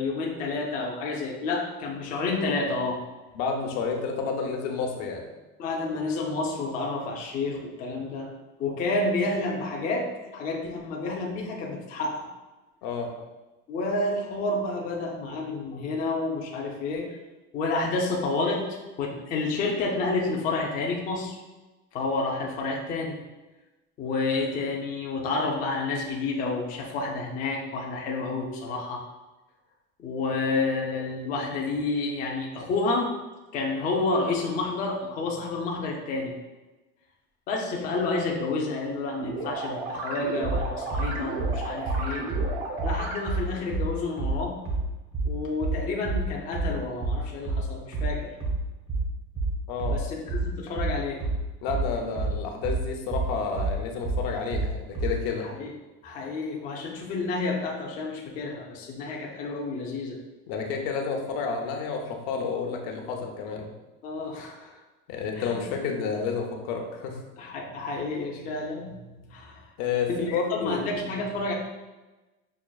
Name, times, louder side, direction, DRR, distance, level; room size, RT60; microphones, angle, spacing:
voice 1, 0.0-3.0 5.6-8.3 8.6-12.3 13.7-17.1 17.5-21.4 21.9-23.2 24.0-29.0 30.0-33.1 33.5-36.3 37.5-42.3 42.8-44.6 45.2-48.3 49.9-51.2 55.4-55.7 56.0-60.2 64.0-64.8 65.3-65.7 67.4-68.9 69.3-69.6 70.1-71.5, left 3 dB, 25° left, -2 dB, 0.4 m, -30 dB
voice 2, 3.3-5.3 12.8-13.1 49.7-50.0 51.6-55.5 60.5-63.7 65.1-67.2 69.8-70.8, left 5 dB, 65° left, 2 dB, 0.7 m, -30 dB
sound 1, 39.2-43.6, right 2 dB, 70° right, 0.6 m, -34 dB
sound 2, 40.4-55.2, right 2 dB, 20° right, 0.7 m, -28 dB
5.9 x 2.4 x 2.3 m, 1.1 s
cardioid pair, 160°, 31 cm